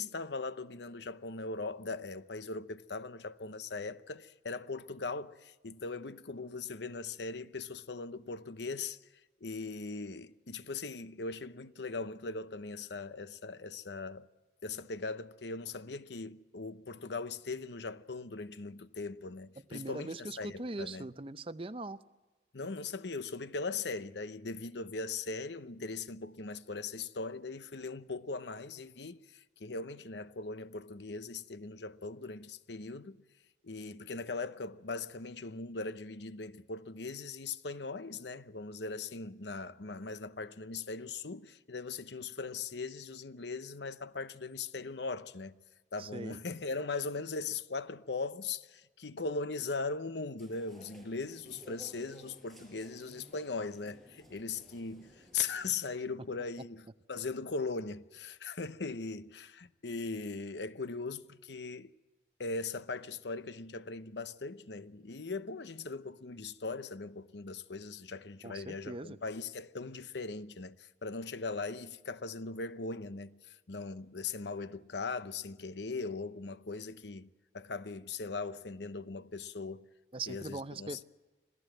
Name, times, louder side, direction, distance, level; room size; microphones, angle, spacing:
voice 1, 0.0-9.0 9.4-14.3 14.6-21.1 22.5-33.2 33.6-45.6 45.9-61.9 62.4-79.9 80.3-81.0, left 4 dB, 80° left, 0.9 m, -39 dB
voice 2, 19.7-22.0 46.0-46.4 68.4-69.2 80.1-81.0, right 2 dB, 30° right, 0.7 m, -41 dB
sound 1, 50.4-55.8, equal, ahead, 5.5 m, -56 dB
26.0 x 16.5 x 7.9 m
head